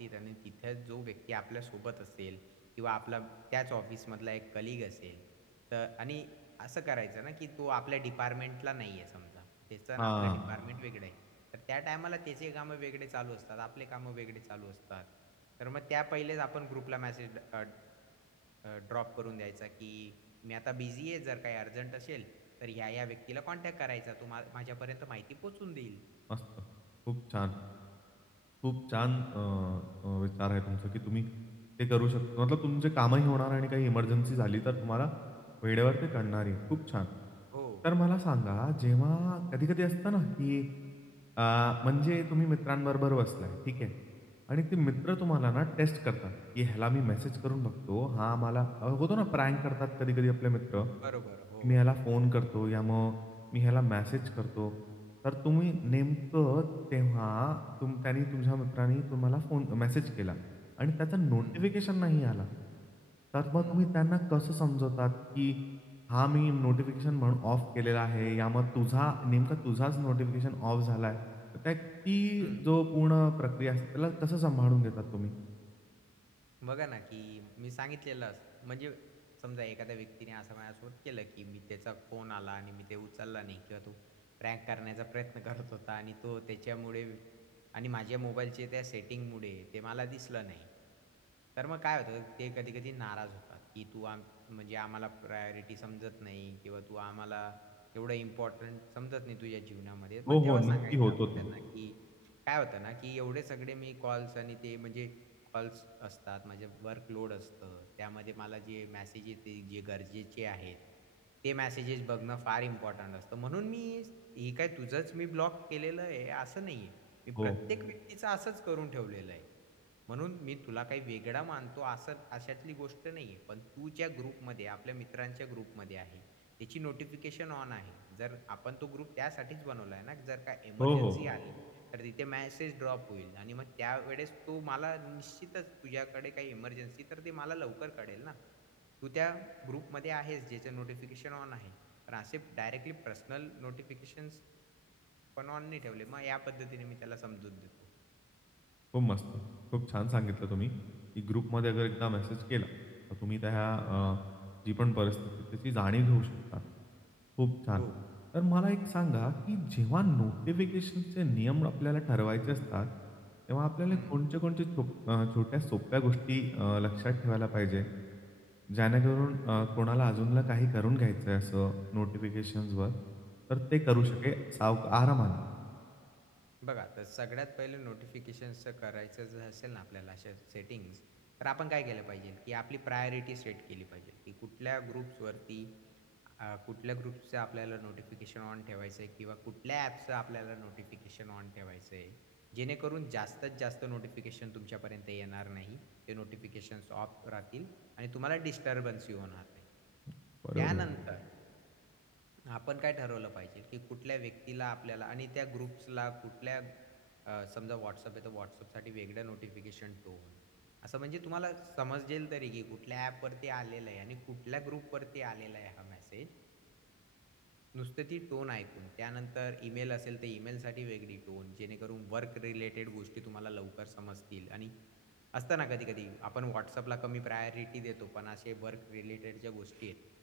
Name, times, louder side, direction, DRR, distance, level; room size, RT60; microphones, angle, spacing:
voice 1, 0.0-2.4 2.8-5.2 5.7-6.3 6.6-9.4 9.7-11.1 11.5-15.1 15.6-17.7 18.6-20.1 20.4-22.3 22.6-26.0 37.5-37.9 44.7-45.1 51.0-51.9 61.4-61.7 63.6-63.9 72.4-72.6 76.6-79.0 79.4-84.0 84.4-87.2 87.7-90.6 91.6-97.6 97.9-102.0 102.5-105.1 105.5-110.8 111.4-114.1 114.3-116.9 117.3-119.4 120.1-126.2 126.6-131.6 131.9-138.4 139.0-141.7 142.1-144.4 145.4-147.7 154.0-154.1 157.7-158.0 163.9-164.3 173.9-174.2 176.6-181.0 181.4-185.7 186.4-192.1 192.5-195.8 196.1-197.7 198.0-199.6 200.6-201.2 202.4-206.7 207.3-210.4 210.8-216.3 217.7-224.7 225.3-229.9, right 8 dB, 80° right, 16 dB, 0.3 m, -41 dB
voice 2, 10.0-10.4 26.3-26.4 27.1-27.5 28.6-31.2 31.8-35.1 35.6-37.1 37.8-40.6 41.4-43.9 44.5-50.9 51.6-53.1 53.5-54.7 55.2-56.6 56.9-60.4 60.8-62.5 63.3-65.6 66.1-71.2 71.6-71.8 72.0-75.3 100.3-101.4 117.4-117.6 130.8-131.2 148.9-149.2 149.7-150.7 151.2-152.7 153.2-154.2 154.6-155.2 155.6-156.6 157.4-157.8 158.3-162.9 163.5-167.9 168.7-172.9 173.5-175.4 200.4-200.8, equal, 5° left, 7 dB, 0.4 m, -30 dB
14.0 x 7.1 x 5.6 m, 2.4 s
head